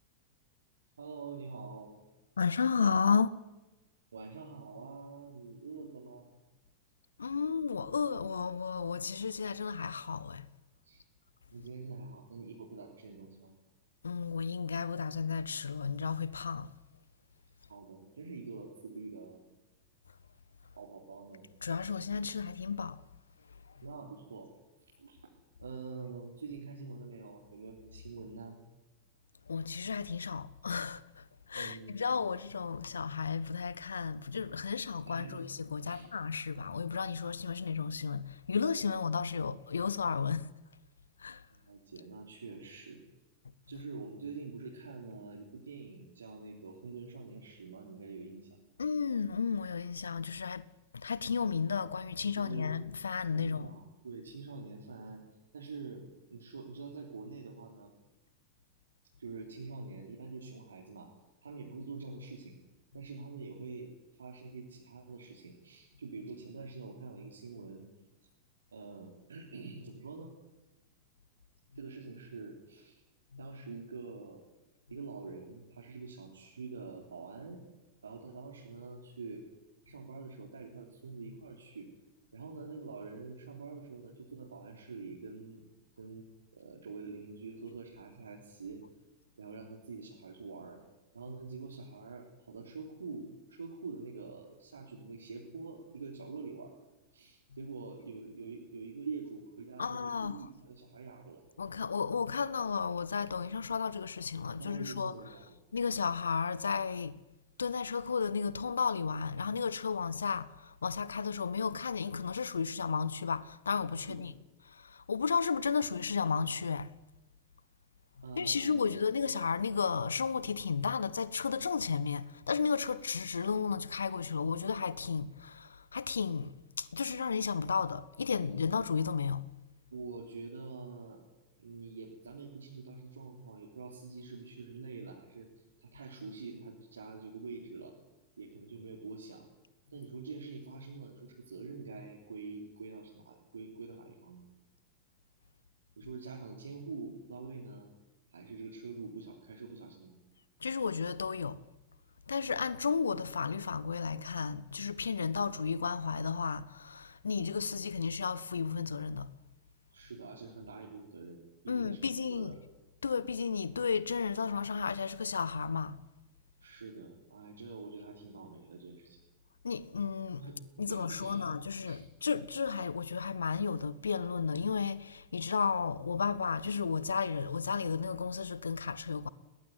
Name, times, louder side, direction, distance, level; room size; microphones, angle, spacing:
voice 1, 1.0-2.0 4.1-6.4 10.8-11.0 11.5-13.5 17.7-19.4 20.8-21.4 23.8-24.5 24.9-28.6 31.5-32.1 35.1-35.4 35.8-36.1 41.5-43.0 43.7-48.5 52.4-52.7 53.3-55.2 55.5-56.0 56.3-57.9 59.2-61.1 61.4-62.6 62.9-67.8 68.7-70.3 71.7-73.0 73.4-74.4 74.9-77.6 78.0-79.4 79.9-81.9 82.3-85.6 86.0-86.3 86.5-88.9 89.4-90.8 91.1-96.7 97.1-101.4 104.5-105.6 114.0-114.3 118.2-119.1 129.9-131.2 131.6-135.5 135.8-137.9 138.4-139.5 139.9-144.4 146.0-147.9 148.3-150.2 159.9-162.0 162.3-162.6 166.6-169.2 170.4-170.6 170.9-171.4 171.8-172.0, right 4 dB, 70° right, 3.5 m, -46 dB
voice 2, 2.4-3.4 7.2-10.5 14.0-16.7 21.6-23.0 29.5-40.5 41.2-41.4 48.8-50.6 50.9-53.7 73.3-73.4 99.8-100.4 101.6-105.1 105.7-107.2 107.6-114.3 114.7-116.9 118.4-129.4 150.6-151.6 152.3-159.3 161.7-162.6 163.0-166.0 169.6-170.4 170.8-179.3, left 5 dB, 70° left, 0.8 m, -33 dB
21.5 x 19.0 x 9.6 m
figure-of-eight pair, 90°, 0 cm